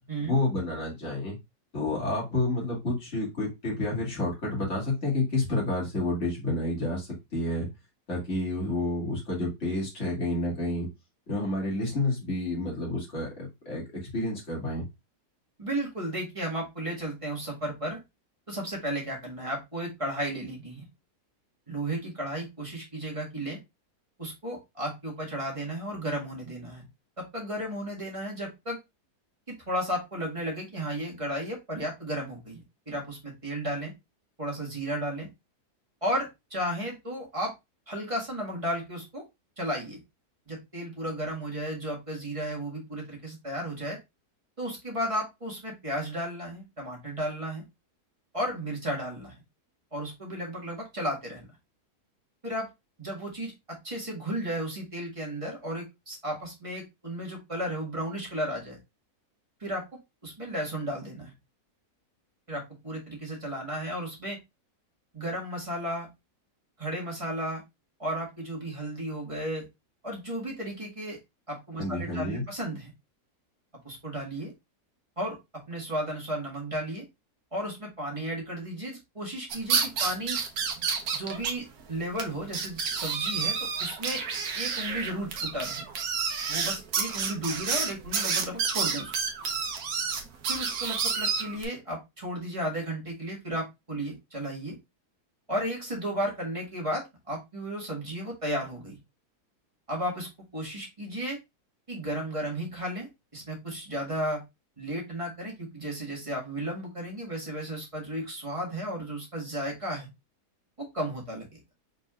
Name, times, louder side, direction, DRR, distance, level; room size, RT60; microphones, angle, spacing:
voice 1, 0.3-1.4 1.7-7.7 8.1-10.9 11.3-14.9 71.8-72.4, left 2 dB, 45° left, -3 dB, 2.6 m, -29 dB
voice 2, 15.6-18.0 18.5-20.9 21.7-23.6 24.2-26.9 27.2-28.8 29.5-33.9 34.4-35.3 36.0-37.5 37.9-39.2 39.6-40.0 40.5-44.0 44.6-47.6 48.3-49.4 49.9-51.5 52.4-52.7 53.0-58.8 59.6-59.8 60.2-61.3 62.5-64.4 65.1-66.1 66.8-67.6 68.0-69.7 70.0-71.2 71.5-72.9 73.8-74.5 75.2-75.4 75.7-77.0 77.5-80.4 81.1-84.2 84.5-85.9 86.5-89.1 90.5-94.8 95.5-99.0 99.9-100.3 100.5-101.4 101.9-104.4 104.8-110.1 110.8-111.6, right 1 dB, 20° right, -2 dB, 1.7 m, -34 dB
sound 1, 79.5-81.5 81.8-81.9 82.2-82.3 82.5-91.6, right 6 dB, 70° right, 1.3 m, -29 dB
5.2 x 4.1 x 2.4 m, 0.22 s
omnidirectional pair, 1.7 m